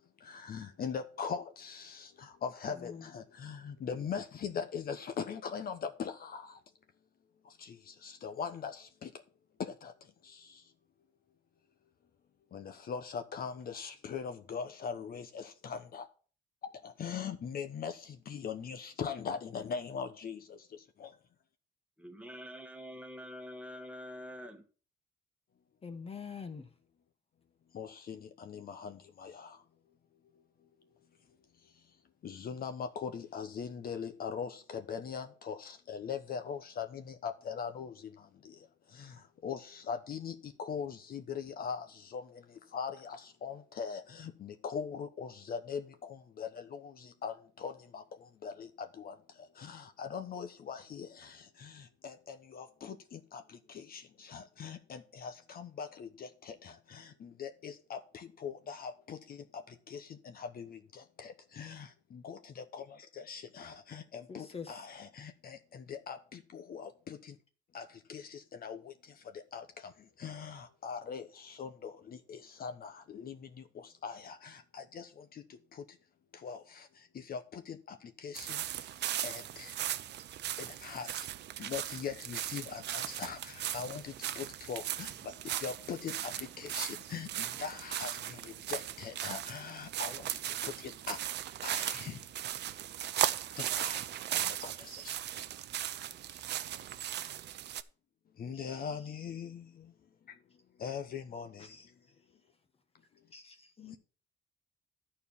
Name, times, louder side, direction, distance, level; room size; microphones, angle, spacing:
voice 1, 0.3-6.5 7.6-7.8 8.0-9.1 9.6-9.9 12.5-16.0 16.8-18.0 18.3-20.6 21.0-21.1 27.7-29.6 32.2-37.9 39.0-39.1 39.4-42.2 42.7-45.8 46.1-48.0 48.4-49.1 49.6-53.4 53.7-59.4 59.9-67.3 67.7-68.9 69.5-69.6 70.2-73.5 74.0-75.1 76.4-76.8 77.1-77.8 78.2-78.6 79.2-79.7 80.6-81.2 81.6-91.2 91.6-92.2 93.6-94.0 94.4-95.2 98.4-99.6 100.8-101.7, left 6 dB, 50° left, 1.0 m, -41 dB
voice 2, 2.7-3.1 25.8-26.7 64.3-64.9 98.5-99.1 101.6-101.9 103.3-104.0, left 6 dB, 30° left, 1.2 m, -46 dB
voice 3, 22.0-24.6, equal, 5° right, 1.6 m, -46 dB
sound 1, 78.3-97.8, right 12 dB, 65° right, 0.6 m, -37 dB
11.5 x 4.5 x 7.1 m
cardioid pair, 120°, 19 cm